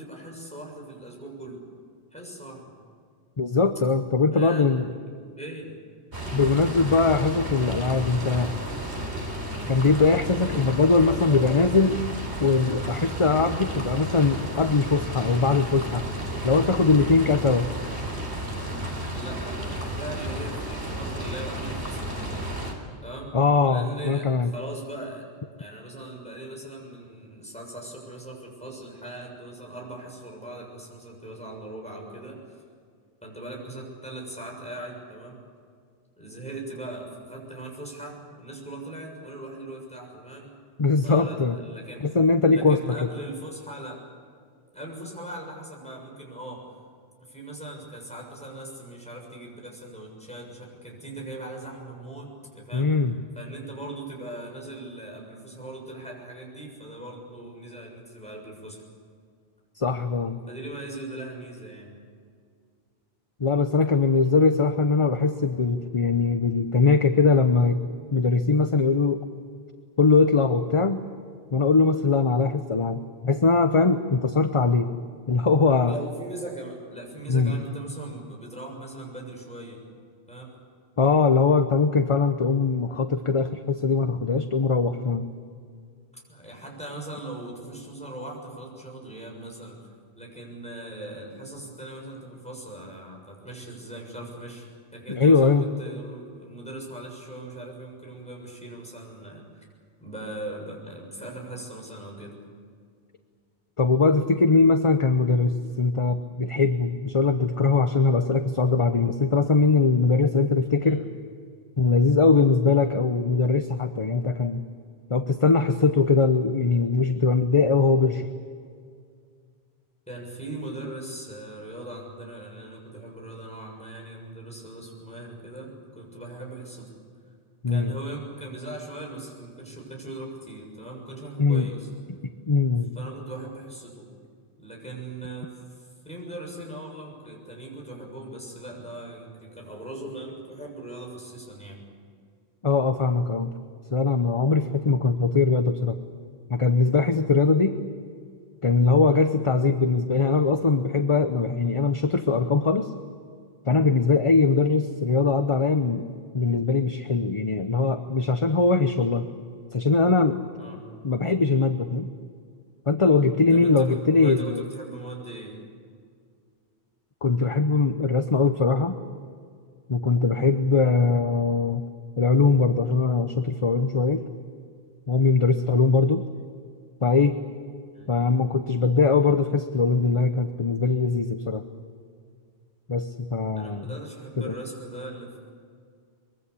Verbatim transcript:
تبقى حصة واحدة في الأسبوع كله، حصة واحدة. بالظبط. اه طب انت بقى بم- آه، إيه؟ بمناسبة بقى حصص الألعاب، انت كان بيبقى ايه احساسك لما الجدول مثلا بيبقى نازل وحصة الألعاب دي بتبقى مثلا قبل الفسحة أو بعد الفسحة، لو انت تاخد الاتنين كده سوا؟ لا، باشا إيه، الحمد لله يبقى عندك حصة. تمام. اه وانا لأن كمان. خلاص بقى، يعني مثلا بقى لي مثلا من الساعة تسعة الصبح مثلا في الفصل لحد مثلا أربع حصص ورا بعض، الحصة مثلا بتبقى ساعة إلا ربع أو كده. فأنت بقالك مثلا تلات ساعات قاعد. تمام. زهقت بقى فخدت كمان فسحة، والناس كلها طلعت وأنا الوحيد اللي واقف تحت. فاهم؟ بالظبط. فلا لكن تحس ان انت ليك لكن واسطة كده. قبل الفسحة لا. قبل الفسحة بقى على حسب بقى، ممكن اه في مثلا كان ساعات مثلا ناس مش عارف تجيب لك سندوتشات، مش عارف الكانتين ده كان يبقى عليه زحمة موت. فاهم؟ امم. فان انت برضو تبقى نازل قبل الفسحة برضو تلحق الحاجات دي، فده برضو ميزة ان انت تبقى قبل الفسحة. صح فعلا. فدي ليه ميزة وده لها ميزة يعني. لا بس انا كان بالنسبه لي صراحه ان انا بحس بال يعني بالتناكه كده لما مدرسين مثلا يقولوا كله يطلع وبتاع، وانا اقول له مثلا لا انا عليا حصه العاب، بحس ان انا فاهم انتصرت عليه اللي هو. لا وفي ميزة كمان، لا في ميزة كمان، مم. انت مثلا بتروح مثلا بدري شوية. فاهم؟ اه اللي هو انت ممكن فعلا تقوم خاطف كده اخر حصه دي ما تاخدهاش تقوم مروح فاهم. حتى مثلا لو طفشت مثلا روحت خلاص مش هاخد غياب مثلا. لكن آه، الحصص التانية مثلا انت في الفصل آه، انت هتمشي ازاي؟ مش هتعرف تمشي. لكن انت ايوه مثلا ايوه. ممكن ت... المدرس معلش شوية مش عارف ايه، ممكن يقوم جاي مشينا مثلا آه، ب... ب... في آخر حصة مثلا او كده. طب وبقى تفتكر مين مثلا كان مدرس انت بتحبه؟ مش هقول لك بتكرهه عشان هبقى اسالك السؤال ده بعدين، بس انت مثلا مين المدرس اللي انت تفتكر كان لذيذ قوي بالنسبه لك، او مدرسه حتى يعني انت كان لو بتستنى حصته كده يعني مش بتبقى متضايق قوي وهو بيشرح؟ كان في مدرس آه، رياضة عندنا، لأن أنا كنت بحب الرياضة نوعا ما يعني. مدرس رياضة اسمه ماهر كده، كنت بحب حصته. كان امم. هو يمكن كان بيزعق شوية بس ما كانش ما كانش بيضرب كتير. تمام. ما كانش شرحه امم. كويس. امم. فانا كنت بحب حصته. لكن في مدرسين اه والله ممكن تانيين كنت بحبهم، بس لا ده يمكن كان ابرزهم لان كنت بحب الرياضه خصيصا يعني. اه اه فاهمك اه. بس انا ما- عمري في حياتي ما كنت بطير رياضه بصراحه. ما كان بالنسبه لي حصه الرياضه دي كان اللي هو جلسه تعذيب بالنسبه لي. انا اصلا بحب ما بح- يعني انا مش شاطر في الارقام خالص، فانا بالنسبه لي اي مدرس رياضه عدى عليا م- بالنسبه لي مش حلو، يعني اللي هو مش عشان هو وحش والله، بس عشان انا اه. ما بحبش الماده فاهم. فانت لو جبت لي طب مين، انت لو جبت كنت لي. وانت كنت بتحب مواد ايه؟ كنت بحب الرسم قوي بصراحه، وكنت بحب آه، العلوم برضه عشان انا شاطر في العلوم شويه، وامي مدرسه علوم برضه، فايه فما كنتش بتضايق قوي برضه في حصه العلوم دي اللي هي كانت بالنسبه لي لذيذه بصراحه. بس ف انا ما بداتش احب كده. الرسم ده الا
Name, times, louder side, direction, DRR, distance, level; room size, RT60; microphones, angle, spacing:
voice 1, 0.0-1.6 2.1-2.7 4.3-5.8 19.1-22.5 23.0-23.3 23.7-25.3 25.6-32.6 33.2-35.4 36.2-40.5 41.0-42.1 42.5-44.0 44.7-46.7 47.2-52.9 53.4-58.8 60.5-62.0 75.9-79.8 80.3-80.5 86.3-94.7 94.9-99.6 100.0-102.4 110.8-111.1 120.1-126.9 127.7-131.9 133.0-134.1 134.6-141.8 149.1-149.3 160.6-160.8 163.5-165.6 170.2-170.6 175.6-175.8 177.9-178.1 183.6-185.4, right 2 dB, 5° left, -1 dB, 6.8 m, -39 dB
voice 2, 3.4-4.9 6.3-8.5 9.7-12.0 12.4-16.1 16.4-17.7 23.3-24.5 40.8-41.6 42.0-42.8 52.7-53.1 59.8-60.4 63.4-67.8 68.1-69.2 70.0-71.0 71.5-74.9 75.3-75.9 77.3-77.6 81.0-85.3 95.1-95.7 103.8-111.1 111.8-114.6 115.1-118.3 127.6-127.9 131.4-131.7 132.2-132.9 142.6-143.5 143.9-146.0 146.5-147.8 148.6-152.9 153.7-156.1 156.3-159.3 159.7-160.4 161.0-162.1 162.9-164.6 167.2-169.0 169.9-171.8 172.2-174.2 175.1-176.2 177.0-177.4 178.1-181.6 182.9-183.9 184.4-184.6, left 4 dB, 30° left, 8 dB, 0.9 m, -21 dB
sound 1, 6.1-22.7, right 1 dB, 80° right, 4.3 m, -33 dB
24.0 x 22.5 x 8.5 m, 2.1 s
omnidirectional pair, 1.1 m